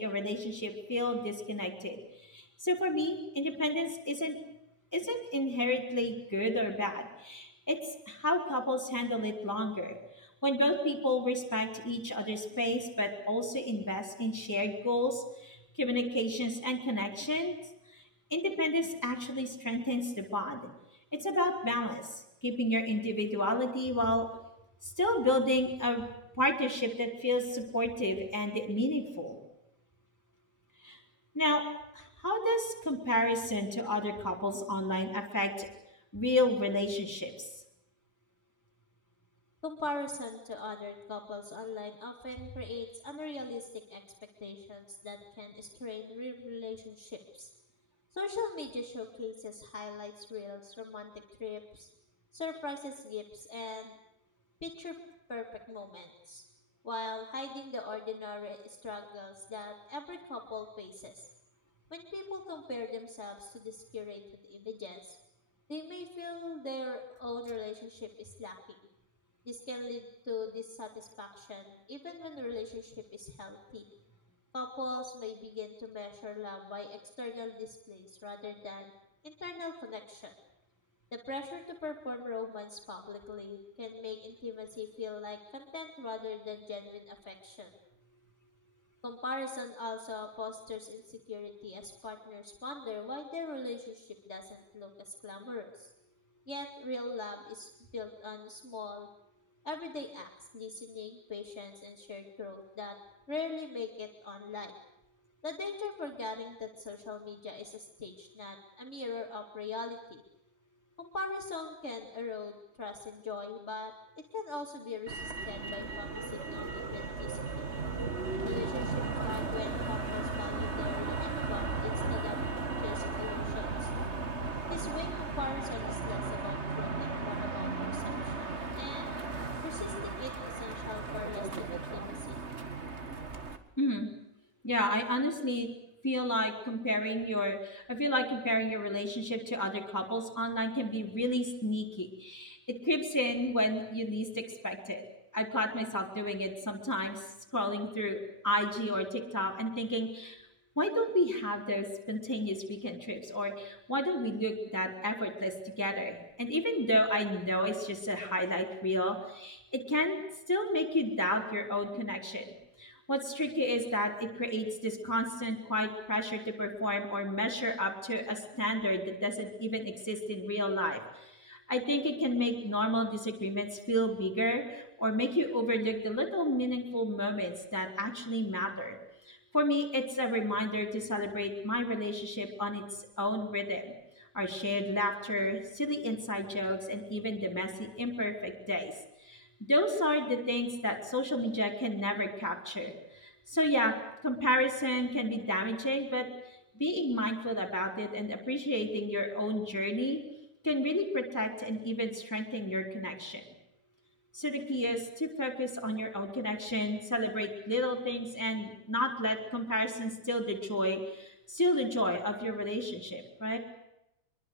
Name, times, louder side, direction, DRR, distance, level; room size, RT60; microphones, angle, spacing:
voice 1, 0.0-2.0 2.3-4.4 4.9-7.8 8.1-17.5 17.9-18.0 18.3-20.7 21.1-24.2 24.8-26.0 26.4-29.4 30.8-31.0 31.3-31.6 31.9-35.7 36.1-37.5 133.8-134.1 134.6-135.7 136.0-142.6 142.8-145.0 145.3-147.2 147.5-148.2 148.4-150.4 150.8-160.2 160.5-162.5 162.8-179.0 179.3-182.8 183.2-183.9 184.3-188.9 189.2-192.9 193.2-193.9 194.2-196.3 196.7-200.2 200.6-203.4 204.3-213.6, left 1 dB, 10° left, 2 dB, 4.4 m, -31 dB
voice 2, 39.6-44.0 44.4-47.5 48.1-51.1 51.4-51.9 52.3-53.9 54.6-55.0 55.3-56.4 56.8-61.2 61.9-65.2 65.7-68.8 69.5-73.8 74.5-78.9 79.2-80.3 81.1-87.7 89.0-95.9 96.5-99.1 99.6-103.0 103.3-104.7 105.4-110.2 111.0-117.7 118.4-122.4 122.8-123.9 124.6-129.1 129.6-132.4, left 3 dB, 40° left, 3 dB, 2.5 m, -41 dB
Motor vehicle (road), 115.1-133.6, right 3 dB, 40° right, 2.3 m, -35 dB
25.0 x 23.5 x 8.2 m, 0.83 s
omnidirectional pair, 1.8 m